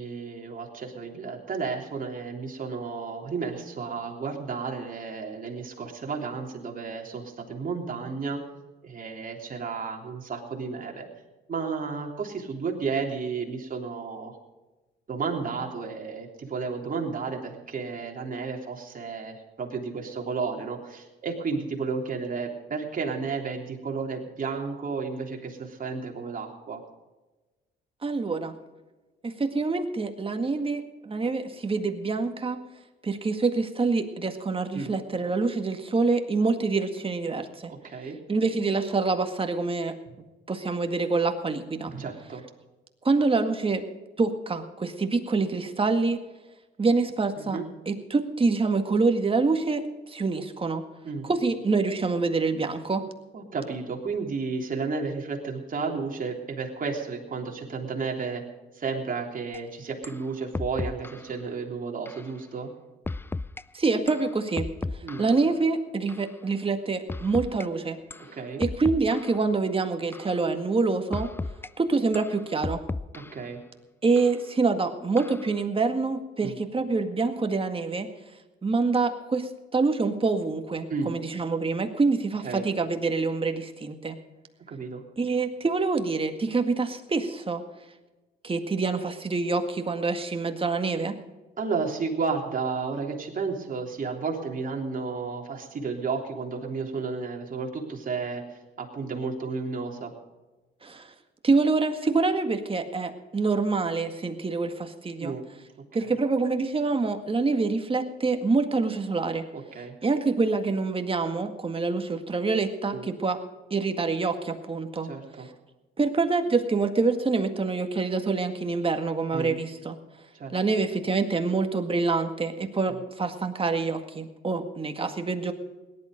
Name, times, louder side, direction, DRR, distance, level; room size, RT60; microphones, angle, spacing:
voice 1, 0.0-8.4 8.8-11.0 11.5-14.4 15.1-26.8 34.7-34.9 37.7-38.2 41.9-42.4 47.4-47.7 51.0-51.3 53.3-58.4 58.7-62.7 65.0-65.2 68.2-68.6 73.1-73.6 76.4-76.6 80.9-81.1 82.4-82.6 84.7-85.0 91.6-98.4 98.8-100.1 105.2-105.4 106.0-106.2 109.5-110.0 112.9-113.1 115.0-115.5 119.3-119.5 120.3-120.5 122.9-123.0, right 4 dB, 45° right, 1 dB, 3.3 m, -32 dB
voice 2, 28.0-28.5 29.2-32.6 33.0-37.7 38.3-39.9 40.5-41.9 43.0-43.8 44.2-46.2 46.8-50.8 51.2-53.0 63.7-64.7 65.2-68.0 68.6-71.3 71.8-72.8 74.0-78.1 78.6-84.2 85.2-87.6 88.4-91.2 100.8-101.1 101.4-105.3 105.9-109.5 110.0-113.4 113.7-115.1 116.0-120.0 120.5-125.5, right 4 dB, 25° right, 6 dB, 1.9 m, -26 dB
sound 1, 59.5-59.6 60.0-60.2 60.5-61.3 62.1-62.3 63.1-63.6 64.1-65.4 66.1-66.3 67.1-67.7 68.1-68.3 68.6-69.4 70.1-70.4 71.1-71.7 72.1-73.4 74.2-74.3 75.2-75.5, left 3 dB, 10° left, 0.4 m, -35 dB
18.0 x 11.5 x 5.2 m, 1.2 s
cardioid pair, 90°, 20 cm